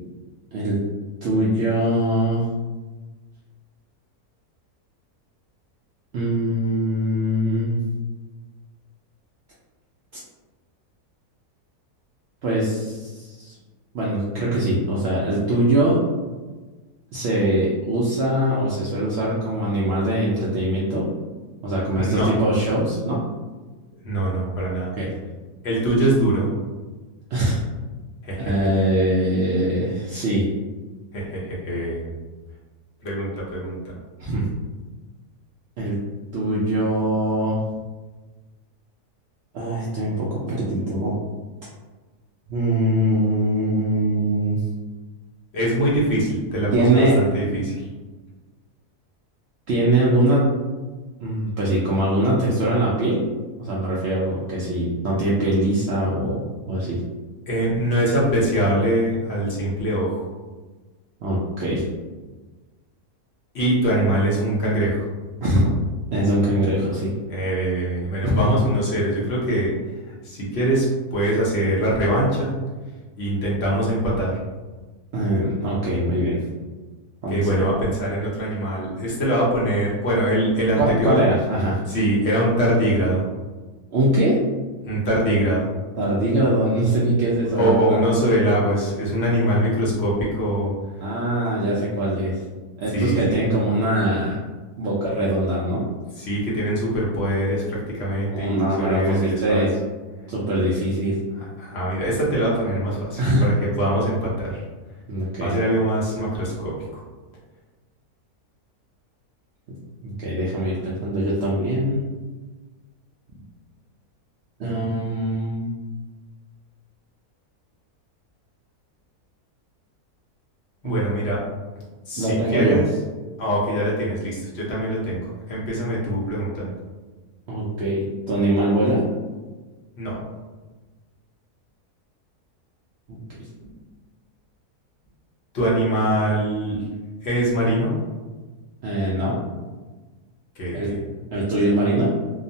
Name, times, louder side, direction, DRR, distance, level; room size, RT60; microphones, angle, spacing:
voice 1, 1.2-2.5 6.1-7.8 12.4-13.6 13.9-16.0 17.1-21.1 21.6-23.2 25.0-25.1 27.3-27.6 28.4-30.5 34.2-34.5 35.8-36.0 36.3-37.6 39.5-41.1 42.5-44.6 46.7-47.2 49.7-50.5 51.2-53.2 53.6-57.0 61.2-61.9 65.4-65.7 66.1-67.1 68.2-68.6 75.1-76.4 77.2-77.7 80.8-81.8 83.9-84.4 86.0-88.0 91.0-92.4 92.8-94.4 94.8-95.9 98.3-99.7 100.3-101.2 103.2-103.5 105.1-105.5 109.7-109.8 110.0-112.1 114.6-115.7 120.8-121.0 122.2-122.8 127.5-129.0 133.1-133.2 138.8-139.4 140.7-140.9 141.3-142.1, right 1 dB, 75° right, -6 dB, 0.5 m, -22 dB
voice 2, 22.0-22.3 24.0-24.9 25.6-26.5 28.2-28.5 31.1-32.0 33.0-34.0 45.5-47.8 57.5-60.3 63.5-65.0 67.3-69.7 70.2-72.5 73.2-74.3 77.3-81.1 81.9-83.2 84.8-85.7 87.6-90.7 92.9-93.4 96.2-99.7 101.6-104.6 105.4-107.0 120.8-121.4 122.1-122.8 123.4-125.2 125.5-126.7 130.0-130.2 135.5-136.8 137.2-137.9 140.6-141.0, right 1 dB, 55° left, -6 dB, 0.8 m, -23 dB
2.9 x 2.0 x 2.6 m, 1.3 s
omnidirectional pair, 1.6 m